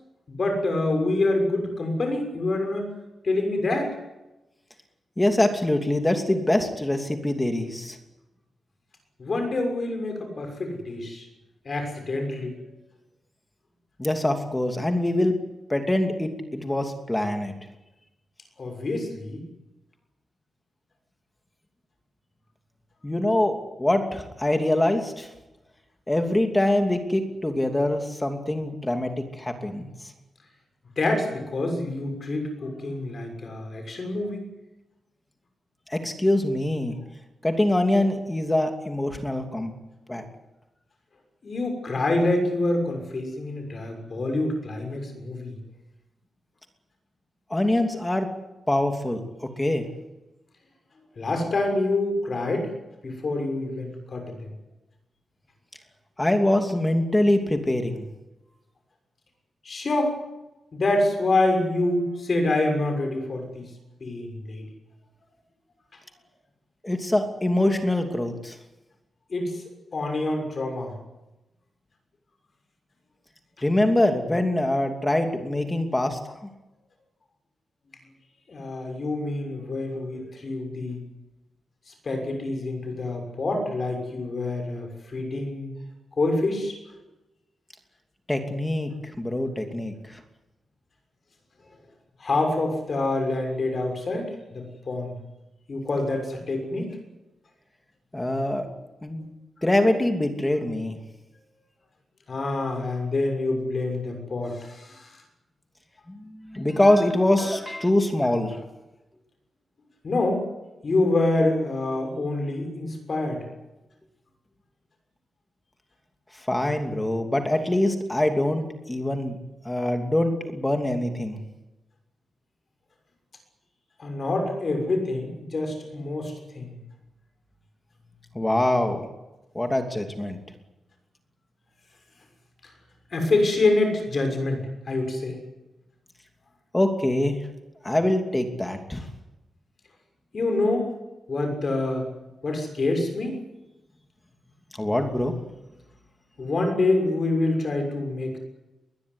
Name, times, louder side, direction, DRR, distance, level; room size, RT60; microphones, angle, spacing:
voice 1, 0.3-2.9 3.2-3.9 9.2-11.2 11.6-12.5 18.6-19.4 31.0-34.4 41.4-45.6 51.2-52.7 53.0-54.4 59.6-60.2 60.7-63.7 64.0-64.6 69.3-69.6 69.9-70.9 78.5-81.0 81.9-85.7 86.2-86.8 92.2-95.1 95.7-97.0 102.3-105.1 110.0-110.5 110.8-113.4 124.0-126.8 133.1-134.6 134.9-135.4 140.3-140.9 141.3-142.1 142.4-143.4 146.4-148.4, left 2 dB, 40° left, 5 dB, 6.6 m, -26 dB
voice 2, 5.2-8.0 14.0-15.4 15.7-17.5 23.0-25.3 26.1-30.1 35.9-36.9 37.4-39.7 40.1-40.3 47.5-48.3 48.7-49.9 56.2-58.0 66.8-68.6 73.6-76.5 88.3-90.2 98.1-98.7 99.0-99.3 99.6-101.0 106.1-108.6 116.5-119.4 119.6-121.4 128.3-129.1 129.5-130.4 136.7-137.4 137.8-139.0 144.8-145.3, left 1 dB, 10° left, 5 dB, 2.8 m, -24 dB
21.5 x 20.5 x 9.8 m, 0.99 s
wide cardioid pair, 155°, 0 cm